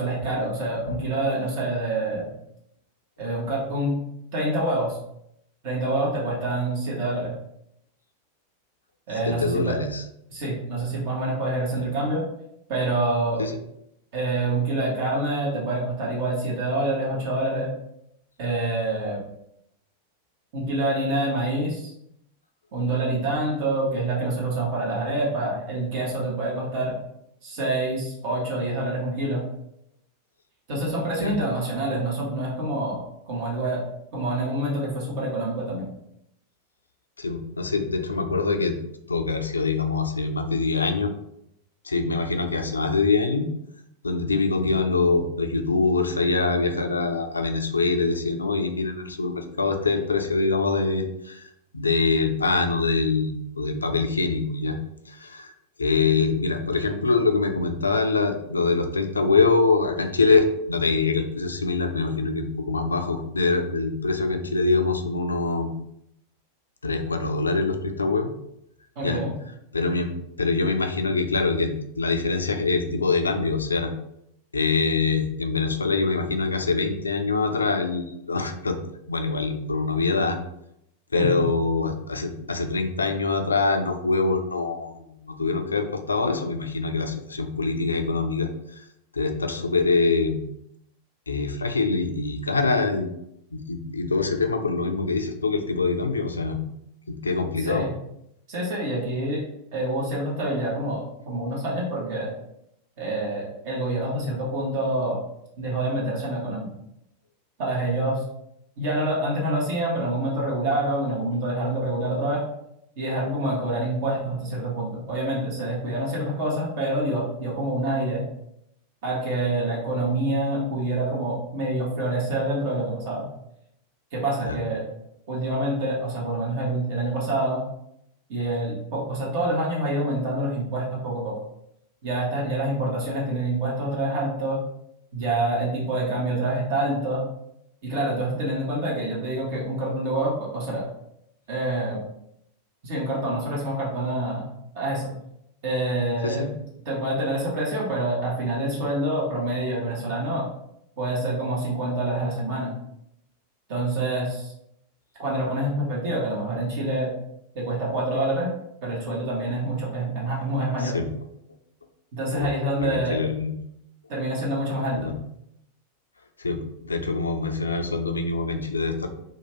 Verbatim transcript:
no es caro, o sea, un kilo de, no sé, de, eh, un, ca- un treinta huevos. Treinta huevos te cuestan siete dólares. Eh, no sé Siete si, dólares. sí, no sé si más o menos puedes ir haciendo el cambio, Sí, pero sí. eh, un kilo de carne te puede costar igual siete dólares, ocho dólares. Eh, un kilo de harina de maíz, un dólar y tanto, que es la que nosotros usamos para las arepas. El queso te puede costar seis, ocho, diez dólares un kilo. Entonces son precios internacionales, no, son, no es como, como algo, como en algún momento que fue súper económico también. Sí, po. No sé, de hecho me acuerdo de que tuvo que haber sido, digamos, hace más de diez años. Sí, me imagino que hace más de diez años, donde típico que iban los, los youtubers allá a viajar a, a Venezuela y decían, no, y miren en el supermercado, este es el precio, digamos, de, del pan o del, o del papel higiénico, ¿ya? Eh, mira, por ejemplo, lo que me comentaba, la- lo de los treinta huevos, acá en Chile, no te diría que el precio es similar, me imagino que es un poco más bajo. De- el precio acá en Chile, digamos, son unos tres cuatro dólares los treinta huevos, ¿ya? Ok. Pero, mi- pero yo me imagino que, claro, que la diferencia es el tipo de cambio, o sea, eh, en Venezuela yo me imagino que hace veinte años atrás, el- los- los- bueno, igual por una obviedad, pero hace, hace treinta años atrás los huevos no, no tuvieron que haber costado eso. Me imagino que la situación política y económica debe estar súper eh, eh, frágil y, y cara y, y- y todo ese tema, por lo mismo que dices tú, que el tipo de cambio, o sea, qué, qué Sí, complicado. sí, sí, y aquí eh, hubo cierta estabilidad como, como unos años porque eh, el gobierno hasta cierto punto dejó de meterse en lo económico. ¿Sabes? Ellos ya no lo- antes no lo hacían, pero en algún momento regularon, en algún momento dejaron de regular otra vez y dejaron como de cobrar impuestos hasta cierto punto. Obviamente se descuidaron ciertas cosas, pero dio, dio como un aire a que la economía pudiera como medio florecer dentro de lo que pasaba. ¿Qué pasa? Claro, Que últimamente, o sea, por lo menos el, ul- el año pasado, y el, po- o sea, todos los años ha ido aumentando los impuestos poco a poco. Ya, está, ya las importaciones tienen impuestos otra vez altos, ya el tipo de cambio otra vez está alto. Y claro, tú estás teniendo en cuenta que yo te digo que un cartón de huevos, o o sea, eh, sí, un cartón, nosotros decimos cartón a, a eso. sí, Eh, sí, te puede tener ese precio, pero al final el sueldo promedio del venezolano puede ser como cincuenta dólares a la semana. Entonces, cuando lo pones en perspectiva, que a lo mejor en Chile te cuesta cuatro dólares, pero el sueldo también es mucho, es, es, ma- es mu- es mayor. sí, Entonces sí, ahí es acá en donde Chile, mm, termina siendo mucho más alto. sí, de hecho, como mencionaba, el sueldo mínimo acá en Chile debe estar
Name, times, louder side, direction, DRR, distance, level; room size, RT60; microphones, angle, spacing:
voice 1, 0.0-2.3 3.2-4.0 4.3-5.0 5.6-7.3 9.1-9.8 10.3-12.2 12.7-13.4 14.1-17.7 18.4-19.2 20.5-21.9 22.7-27.0 27.4-29.4 30.7-33.8 34.1-35.9 69.0-69.3 81.1-81.4 97.6-97.9 98.5-99.4 99.7-102.3 103.0-105.2 105.6-106.7 107.6-108.2 108.8-112.4 113.0-118.2 119.0-123.2 124.1-124.8 125.3-127.6 128.3-131.4 132.0-134.6 135.1-137.2 137.8-140.9 141.5-142.0 142.8-144.5 144.7-145.1 145.6-146.4 146.8-150.5 151.0-152.7 153.7-154.5 155.2-157.1 157.5-158.5 158.8-160.9 162.1-163.2 164.1-165.1, right 1 dB, 50° right, -4 dB, 1.0 m, -26 dB
voice 2, 9.3-10.0 13.4-13.6 31.2-31.3 37.2-38.8 39.1-41.1 41.8-43.5 44.0-51.5 51.7-54.8 55.1-55.5 55.8-65.7 66.8-68.3 69.0-69.2 69.7-70.1 70.4-73.9 74.5-78.8 79.1-80.4 81.1-88.8 89.1-90.4 91.3-93.1 93.5-96.6 97.1-97.9 124.5-124.6 146.2-146.5 160.8-161.1 162.4-162.5 162.8-163.5 164.9-165.2 166.4-169.1, left 4 dB, 75° left, 6 dB, 0.3 m, -24 dB
2.8 x 2.2 x 3.0 m, 0.77 s
figure-of-eight pair, 90°, 0 cm